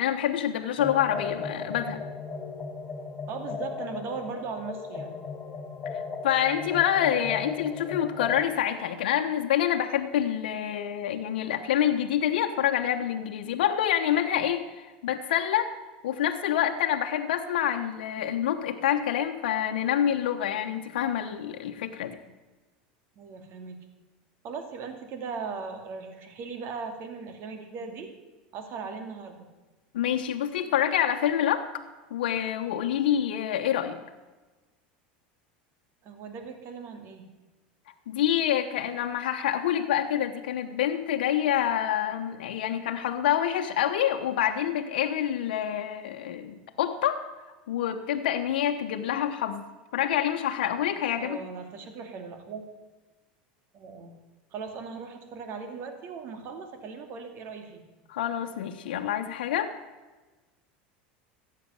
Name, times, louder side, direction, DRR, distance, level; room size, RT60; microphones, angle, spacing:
voice 1, 0.0-2.0 5.9-15.7 16.0-22.2 29.9-31.6 32.1-34.0 38.1-47.2 47.7-49.6 49.9-51.4 58.1-59.7, left 10 dB, 80° left, 4 dB, 1.0 m, -27 dB
sound 1, 0.8-8.5, left 4 dB, 30° left, 3.5 m, -37 dB
voice 2, 3.3-5.2 23.2-23.8 24.4-28.1 28.5-29.5 36.0-37.3 51.2-52.6 53.7-54.2 54.5-57.8, right 5 dB, 50° right, 6 dB, 2.5 m, -38 dB
13.5 x 8.6 x 7.9 m, 1.2 s
hypercardioid pair, 100°, 5 cm